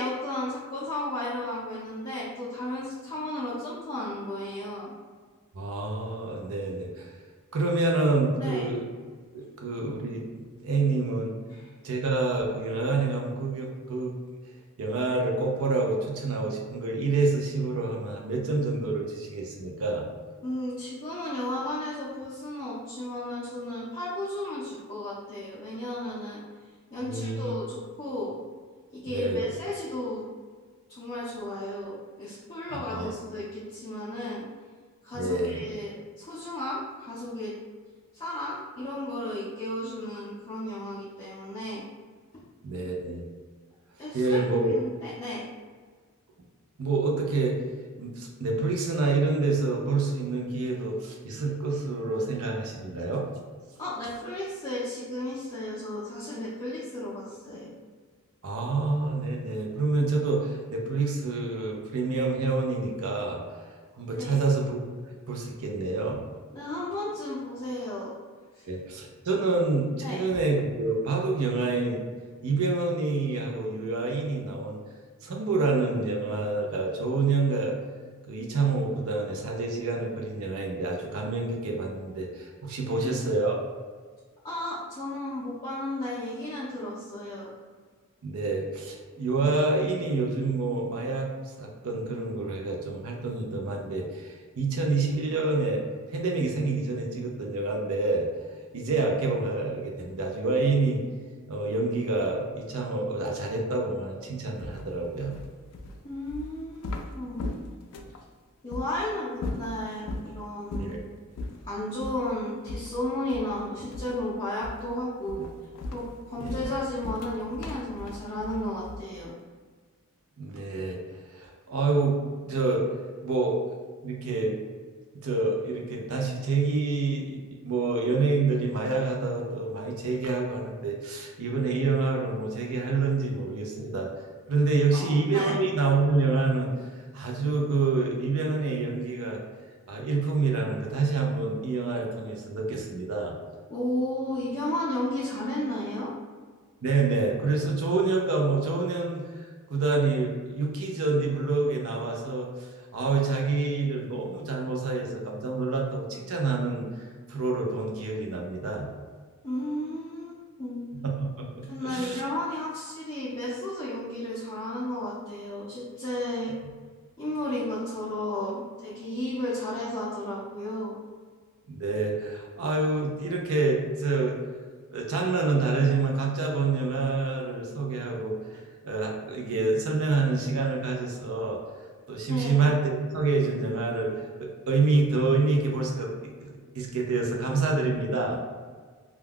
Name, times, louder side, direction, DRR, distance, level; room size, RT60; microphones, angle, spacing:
voice 1, 0.0-4.9 8.4-8.7 11.5-11.7 20.4-26.4 26.9-28.3 28.9-30.2 30.9-34.4 35.0-37.5 38.1-41.8 42.3-42.4 44.0-45.4 53.8-57.7 64.2-64.4 66.5-68.1 68.5-68.7 70.0-70.2 82.8-83.2 84.4-87.5 106.0-106.8 107.1-107.5 108.6-111.0 111.6-115.4 115.9-119.3 134.9-135.6 143.7-146.1 159.4-160.9 161.7-166.5 167.2-170.9 182.3-182.5, left 1 dB, 25° left, -10 dB, 0.5 m, -33 dB
voice 2, 5.5-7.1 7.5-8.8 9.3-11.3 11.8-14.1 14.8-20.1 27.0-27.5 29.1-29.5 32.7-33.1 35.1-35.6 42.6-43.2 44.1-44.7 46.8-47.6 48.0-53.3 58.4-63.4 64.0-64.8 65.3-66.2 68.7-72.0 72.4-74.8 75.2-77.7 78.3-83.6 88.2-91.3 91.6-98.3 98.7-101.0 101.5-105.3 110.8-111.0 116.4-116.5 120.4-122.9 123.2-123.6 124.0-124.6 125.1-134.1 134.5-136.7 137.1-139.4 139.9-143.3 146.8-149.3 149.7-158.9 161.0-162.2 171.7-174.4 174.9-181.6 182.1-184.1 184.4-186.5 186.7-188.4, right 3 dB, 65° right, 0 dB, 0.5 m, -27 dB
Heavy Footsteps, 104.6-108.2 108.7-108.9 109.3-110.3 110.7-111.0 111.4-111.6 112.0-112.2 112.7-113.6 113.9-114.3 114.6-114.9 115.3-119.2, left 2 dB, 90° left, 0.3 m, -37 dB
2.3 x 2.2 x 3.4 m, 1.5 s
head